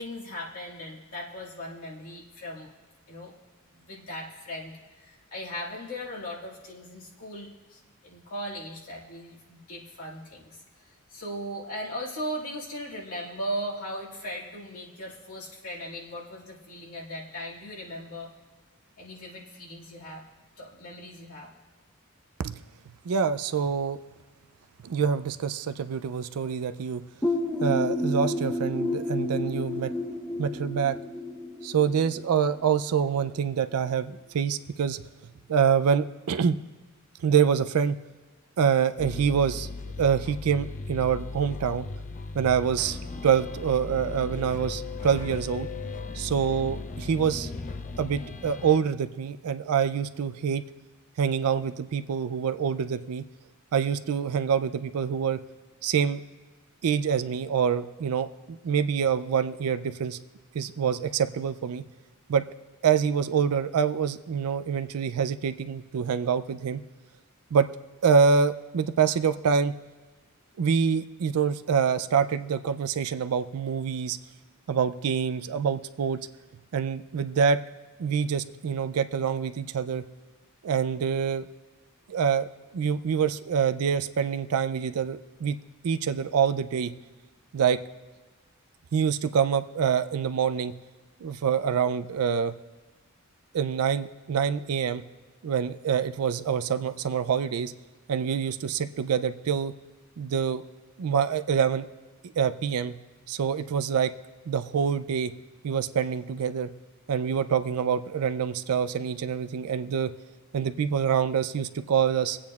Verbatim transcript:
things happened, and that was one memory from, you know, with that friend I have. And there are a lot of things in school, in college, that we did fun things. So, and also, do you still remember how it felt to make your first friend? I mean, what was the feeling at that time? Do you remember any vivid feelings you have, th- memories you have? Yeah, so you have discussed such a beautiful story that you uh, lost your friend and then you met met her back. So there's uh, also one thing that I have faced, because uh, when there was a friend, uh, and he was uh, he came in our hometown when I was twelve, uh, uh, when I was twelve years old. So he was a bit uh, older than me, and I used to hate hanging out with the people who were older than me. I used to hang out with the people who were same age as me, or you know, maybe a one year difference is was acceptable for me. But as he was older, I was, you know, eventually hesitating to hang out with him. But uh, with the passage of time, we, you know, uh, started the conversation about movies, about games, about sports, and with that we just, you know, get along with each other. And uh, uh, we, we were uh, there spending time with each other with each other all the day. Like, he used to come up uh, in the morning for around uh, in nine nine a m when uh, it was our summer, summer holidays, and we used to sit together till the mi- eleven uh, p m. So it was like the whole day we were spending together, and we were talking about random stuffs and each and everything. And the and the people around us used to call us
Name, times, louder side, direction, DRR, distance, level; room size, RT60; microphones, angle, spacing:
voice 1, 0.0-2.7 3.1-3.3 3.7-10.6 11.1-18.3 19.0-20.2 20.6-21.5, equal, 80° left, -5 dB, 2.1 m, -38 dB
voice 2, 23.0-24.0 24.8-27.0 27.6-29.9 30.4-31.0 31.6-35.0 35.5-36.6 37.2-38.0 38.6-39.7 40.0-41.9 42.3-45.7 46.1-47.5 48.0-50.6 51.2-53.2 53.7-55.4 55.8-56.2 56.8-60.2 60.5-61.8 62.3-62.4 62.8-66.8 67.5-67.7 68.0-69.7 70.6-74.2 74.7-76.2 76.7-77.6 78.0-80.0 80.6-81.4 82.1-82.5 82.7-85.6 85.8-86.9 87.5-87.8 88.9-90.7 91.2-92.5 93.5-95.0 95.4-97.7 98.1-99.7 100.2-100.6 101.0-101.8 102.4-102.9 103.3-104.1 104.5-105.3 105.6-106.7 107.1-110.1 110.5-112.4, right 7 dB, 75° right, 11 dB, 0.4 m, -26 dB
sound 1, 27.2-32.8, left 2 dB, 10° left, 0.8 m, -30 dB
sound 2, 39.0-48.8, left 3 dB, 35° left, 0.4 m, -37 dB
24.5 x 8.6 x 2.4 m, 1.3 s
head